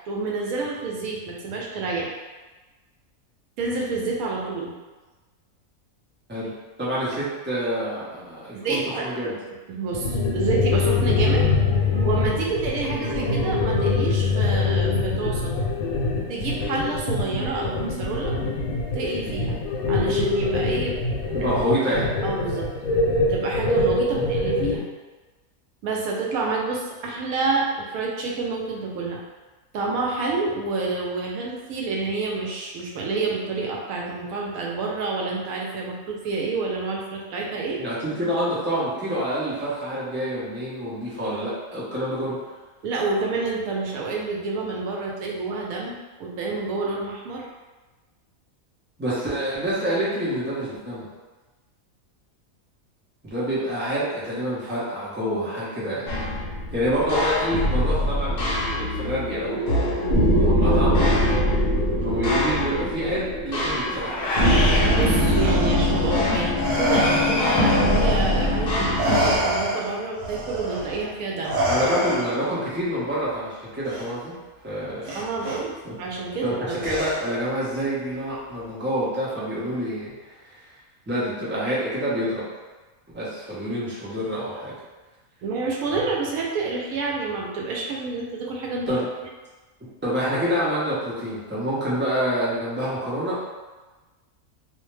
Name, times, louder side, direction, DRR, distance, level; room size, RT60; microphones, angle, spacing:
voice 1, 0.1-2.2 3.6-4.7 8.5-9.1 9.7-11.5 12.0-15.5 16.3-18.4 18.9-19.6 19.9-21.0 21.4-21.5 22.2-22.7 23.3-24.8 25.8-29.2 29.7-37.8 42.8-47.5 64.9-71.6 75.1-76.8 85.4-89.0, right 3 dB, 85° right, -2 dB, 1.0 m, -28 dB
voice 2, 6.8-9.3 21.3-22.1 24.1-24.3 37.8-42.4 49.0-51.1 53.2-56.2 56.7-59.6 60.4-61.0 62.0-64.2 71.7-74.3 74.6-75.1 75.8-76.0 76.4-80.1 81.1-82.4 83.1-84.7 88.9-89.1 90.0-93.4, equal, 15° right, -9 dB, 0.5 m, -27 dB
sound 1, 9.9-24.8, left 3 dB, 90° left, 1.1 m, -24 dB
abstract dark ambience beat, 56.1-69.4, left 1 dB, 55° left, 0.7 m, -22 dB
Respiratory sounds, 64.3-68.6 69.0-72.6 73.9-74.1 75.0-75.6 76.8-77.4, right 1 dB, 65° right, 0.9 m, -27 dB
2.6 x 2.1 x 3.1 m, 1.2 s
omnidirectional pair, 1.5 m